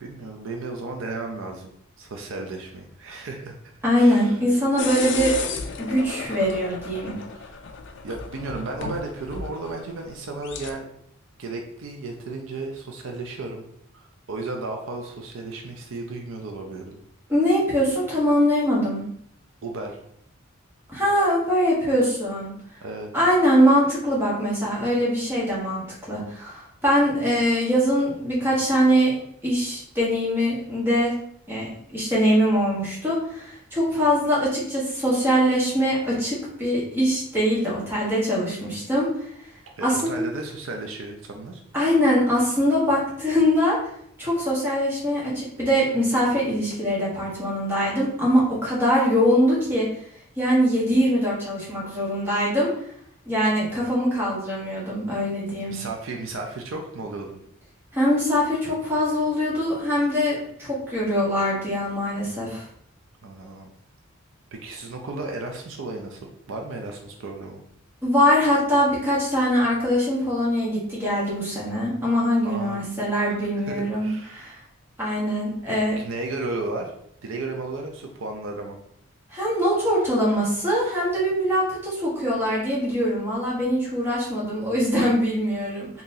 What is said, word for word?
Bilmiyorum. Benim o zaman denemem lazım sosyalleşmeyi. Aynen. İnsana böyle bir güç veriyor diyeyim. Ya bilmiyorum, ben onayla yapıyorum. Orada bence ben insanlara gel gerektiği yeterince sosyalleşiyorum. O yüzden daha fazla sosyalleşme isteği duymuyor da olabilirim. Ne yapıyorsun tam anlayamadım. Uber. Ha, böyle yapıyorsun. Evet. Aynen mantıklı bak mesela öyle bir şey de mantıklı. Ben e, yazın birkaç tane iş deneyiminde e, iş deneyimim olmuştu. Çok fazla açıkçası sosyalleşme açık bir iş değildi. Otelde çalışmıştım. E, Aslında otelde de sosyalleşiyor insanlar. aynen aslında baktığında çok sosyalleşmeye açık. Bir de misafir ilişkileri departmanındaydım ama o kadar yoğundu ki yani yedi yirmi dört çalışmak zorundaydım. Yani kafamı kaldıramıyordum öyle diyeyim. Misafir misafir çok mu oluyor? Hem misafir çok fazla oluyordu hem de çok yoruyorlardı ya maalesef. Aa, peki sizin okulda Erasmus olayı nasıl? Var mı Erasmus programı? Var hatta birkaç tane arkadaşım Polonya'ya gitti geldi bu sene ama hangi Aa. üniversiteler bilmiyorum. Aynen. Ee, Peki neye göre oluyorlar? Dile göre mi oluyorlar yoksa puanlara mı? Hem not ortalaması hem de bir mülakata sokuyorlar diye biliyorum. Valla ben hiç uğraşmadım o yüzden bilmiyorum.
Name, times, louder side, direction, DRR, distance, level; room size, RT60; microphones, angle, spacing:
voice 1, 0.0-3.6 4.0-4.4 7.3-7.6 8.0-10.9 11.4-13.7 13.9-17.0 19.6-20.0 22.8-23.1 39.8-41.6 55.7-57.4 63.2-63.7 64.5-66.2 66.5-67.6 72.4-72.8 73.3-74.5 76.0-76.9 77.2-78.8, right 3 dB, 70° right, 2 dB, 0.5 m, -34 dB
voice 2, 3.8-5.4 5.8-7.2 17.3-19.0 20.9-22.5 23.1-31.1 31.5-39.1 39.8-40.2 41.7-43.8 44.2-49.9 50.4-52.7 53.3-55.8 57.9-62.6 68.0-74.6 75.0-76.0 79.3-86.0, equal, 10° right, -6 dB, 1.1 m, -22 dB
sound 1, 4.8-10.7, left 5 dB, 55° left, 0.4 m, -34 dB
3.8 x 2.8 x 2.7 m, 0.69 s
head